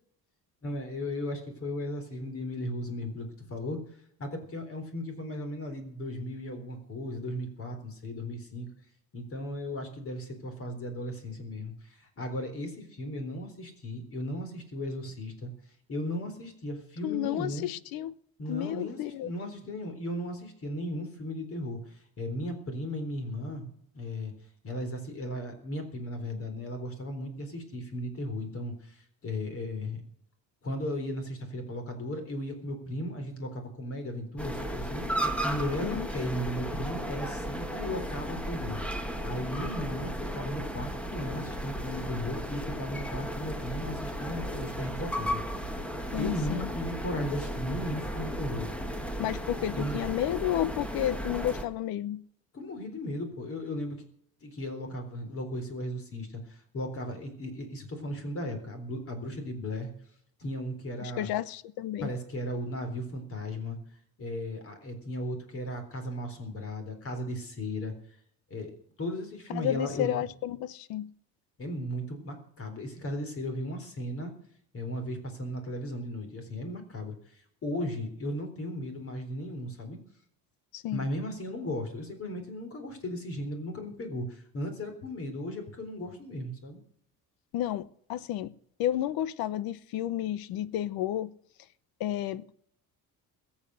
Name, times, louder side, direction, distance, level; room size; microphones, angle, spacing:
voice 1, 0.6-3.8 4.2-8.7 9.1-15.5 15.9-17.7 18.4-24.3 24.6-30.0 30.6-45.4 46.2-48.7 49.8-50.0 52.5-54.0 54.4-59.9 60.4-61.3 62.0-63.8 64.2-67.9 68.5-68.7 69.0-70.1 71.6-74.3 74.7-80.0 80.9-86.8, left 1 dB, 40° left, 3.9 m, -36 dB
voice 2, 17.0-18.1 18.5-19.3 35.8-36.1 46.1-46.7 49.2-52.2 61.0-62.1 69.5-71.1 80.7-81.1 87.5-88.5 88.8-91.3 92.0-92.4, left 12 dB, 85° left, 0.9 m, -31 dB
sound 1, 34.4-51.7, equal, 5° left, 1.4 m, -35 dB
21.5 x 7.4 x 6.4 m
cardioid pair, 140°, 35 cm